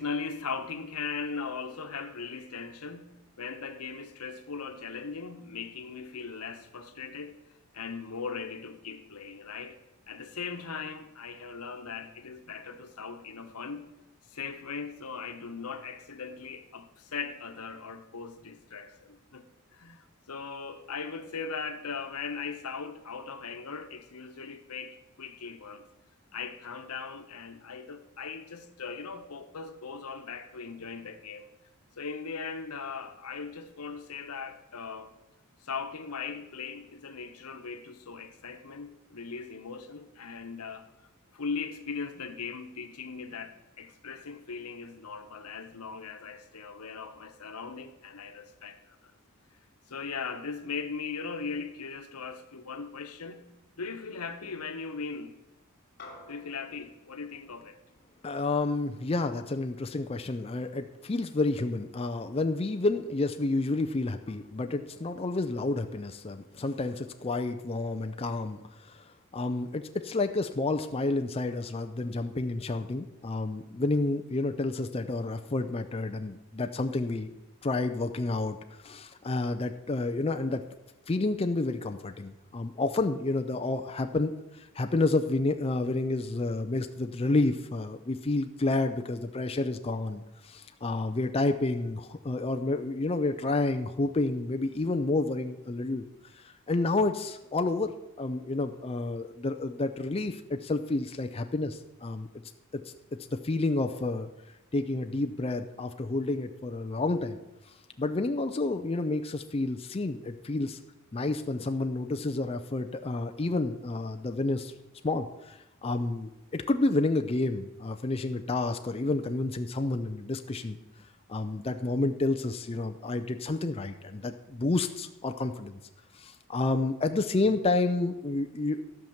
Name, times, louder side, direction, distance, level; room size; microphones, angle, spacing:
voice 1, 0.0-7.4 7.7-9.8 10.1-13.9 14.3-19.5 19.7-25.9 26.3-31.5 32.0-35.1 35.6-40.9 41.3-48.8 49.9-53.5 53.8-55.4 56.3-57.8 59.3-59.4, left 5 dB, 85° left, 1.1 m, -39 dB
sound 1, 56.0-60.6, left 2 dB, 40° left, 2.8 m, -54 dB
voice 2, 58.2-69.0 69.3-77.3 77.6-78.6 78.8-80.6 81.1-96.1 96.3-97.9 98.2-102.3 103.3-104.3 104.7-107.4 108.0-110.8 111.1-114.7 115.0-120.8 121.3-125.8 126.1-128.8, left 2 dB, 25° left, 0.5 m, -30 dB
13.5 x 5.8 x 7.1 m
head